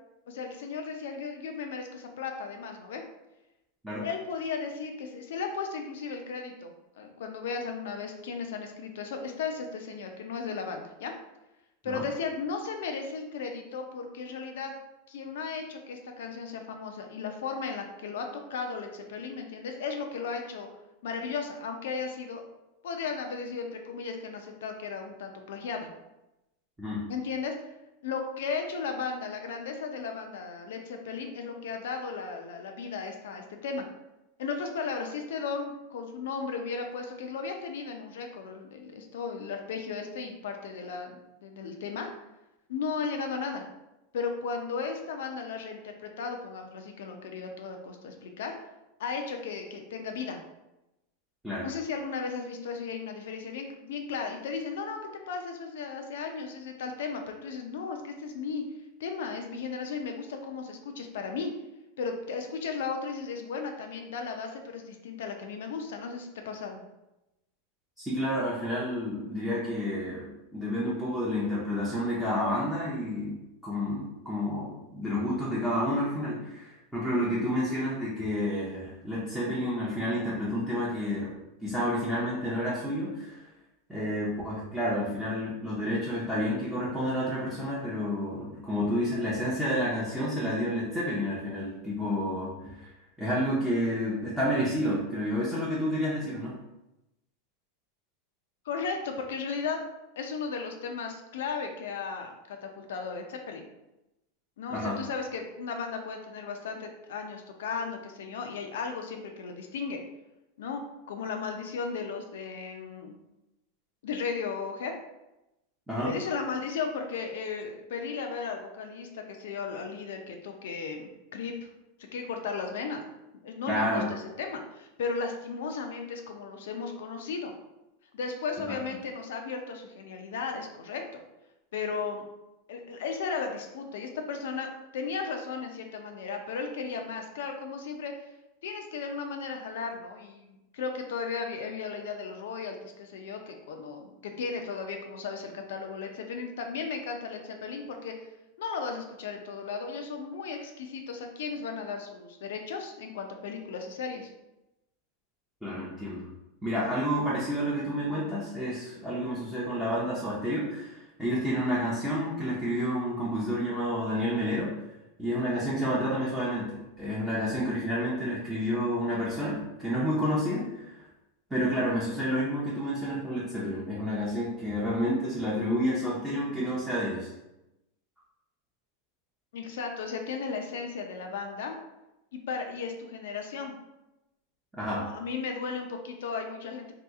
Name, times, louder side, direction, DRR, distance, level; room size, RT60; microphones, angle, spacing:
voice 1, 0.3-3.0 4.0-11.1 11.8-14.8 15.1-20.7 21.0-22.4 22.8-25.9 27.1-27.5 28.0-33.9 34.4-42.1 42.7-43.7 44.1-48.5 49.0-50.4 51.6-55.0 55.3-58.6 59.0-61.5 62.0-66.8 98.6-99.8 100.2-103.7 104.6-110.0 110.6-110.8 111.1-113.1 114.0-114.9 116.0-121.7 122.1-123.0 123.4-127.5 128.1-131.2 131.7-132.2 132.7-138.1 138.6-148.1 148.6-154.3 179.5-181.8 182.3-183.7 184.8-186.9, left 5 dB, 85° left, 4 dB, 0.5 m, -35 dB
voice 2, 68.0-81.4 81.6-83.4 83.9-92.9 93.2-96.5 104.7-105.0 115.9-116.1 123.7-124.0 128.7-128.8 155.6-156.3 156.6-164.7 165.2-166.7 167.0-171.0 171.5-177.3 184.7-185.0, equal, 5° right, -8 dB, 0.5 m, -30 dB
2.8 x 2.3 x 3.5 m, 0.94 s
supercardioid pair, 170°, 0 cm